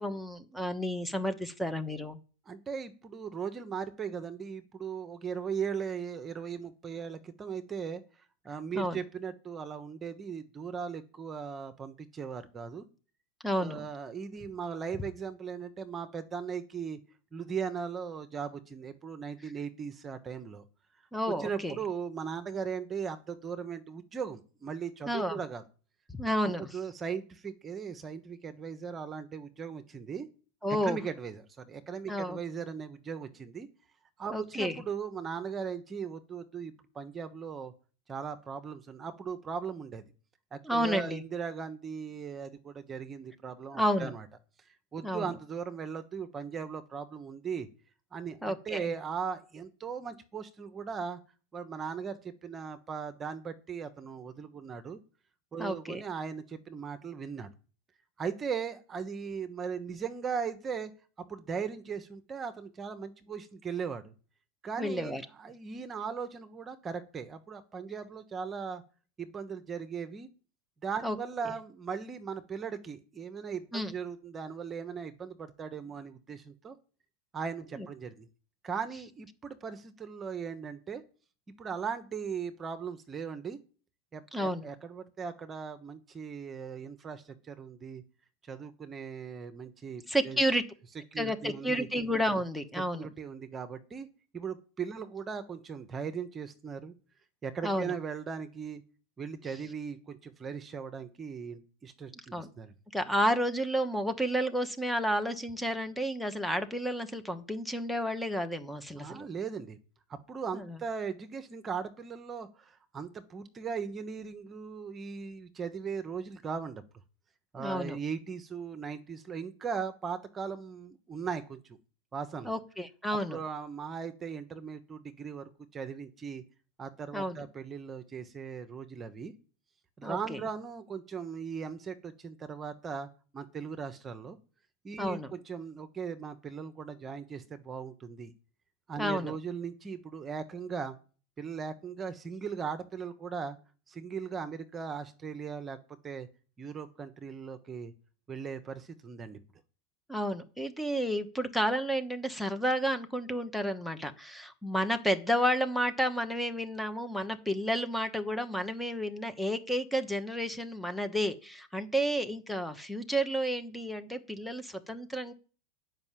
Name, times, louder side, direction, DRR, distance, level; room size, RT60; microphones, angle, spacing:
voice 1, 0.0-2.2 8.7-9.0 13.4-13.8 21.1-21.8 25.1-25.4 26.2-26.7 30.6-31.0 32.1-32.4 34.3-34.8 40.6-41.2 43.7-44.1 45.0-45.3 48.4-48.9 55.6-56.0 64.8-65.2 71.0-71.2 73.7-73.9 77.8-77.9 84.3-84.6 90.1-90.6 91.2-93.1 97.6-97.9 102.3-102.5 102.9-109.3 110.5-110.8 117.6-118.0 122.4-123.4 127.1-127.4 130.0-130.4 135.0-135.3 139.0-139.3 150.1-165.3, equal, 5° left, 8 dB, 1.2 m, -31 dB
voice 2, 2.5-8.0 8.4-12.9 13.6-17.0 17.3-20.6 21.4-25.6 26.4-30.3 30.8-33.7 34.2-37.7 38.1-40.0 40.5-44.3 44.9-47.7 48.1-51.2 51.5-55.0 55.5-57.5 58.2-60.9 61.3-64.1 64.6-68.8 69.2-70.3 70.8-76.8 77.3-78.3 78.6-81.0 81.6-83.6 84.1-88.0 88.5-90.4 91.1-91.9 92.9-94.1 94.3-96.9 97.4-98.8 99.2-102.7 108.9-109.8 110.3-116.8 117.5-121.8 122.1-122.5 123.3-126.4 126.8-129.3 130.0-133.1 133.3-134.4 134.8-138.3 138.9-140.9 141.4-143.6 143.9-145.8 146.0-146.3 146.6-147.9 148.3-149.4, right 6 dB, 25° right, 9 dB, 1.1 m, -38 dB
9.4 x 5.5 x 7.6 m, 0.38 s
hypercardioid pair, 95°, 0 cm